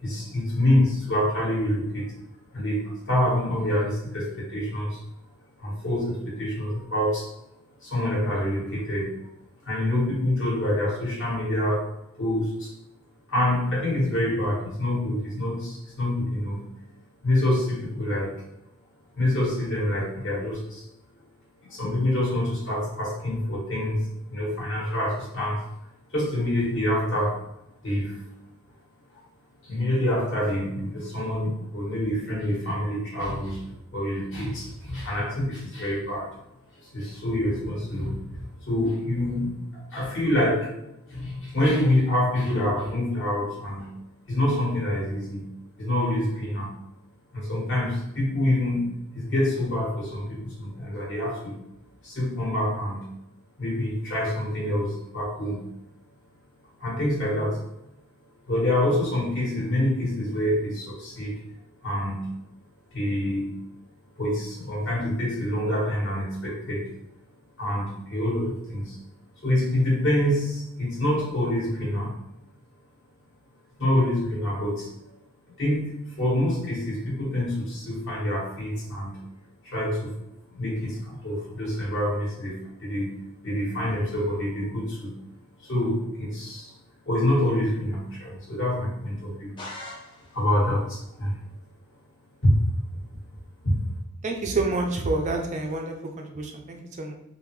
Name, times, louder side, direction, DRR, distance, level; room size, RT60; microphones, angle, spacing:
voice 1, 0.0-2.2 2.5-5.0 5.6-7.3 7.8-9.2 9.6-11.9 12.2-12.8 13.3-16.7 17.2-18.3 19.1-20.8 21.6-25.7 26.1-27.4 27.8-28.2 29.1-29.2 29.6-33.6 33.9-36.3 36.8-40.7 41.1-43.9 44.3-45.5 45.8-46.8 47.3-48.9 49.1-51.5 52.0-53.0 53.6-55.6 56.8-57.6 58.4-61.3 61.8-62.2 62.9-63.5 64.2-66.9 67.6-69.0 69.4-72.1 73.8-74.9 75.6-79.1 79.6-80.1 80.5-83.2 83.4-85.1 85.6-86.8 87.0-89.9 90.3-91.3 92.4-92.6 93.6-93.7, left 1 dB, 55° left, -5 dB, 1.3 m, -26 dB
sound 1, 89.6-90.7, left 2 dB, 20° left, 0.5 m, -41 dB
voice 2, 94.2-97.1, right 2 dB, 30° right, 3 dB, 0.3 m, -28 dB
3.4 x 2.0 x 3.0 m, 0.85 s
head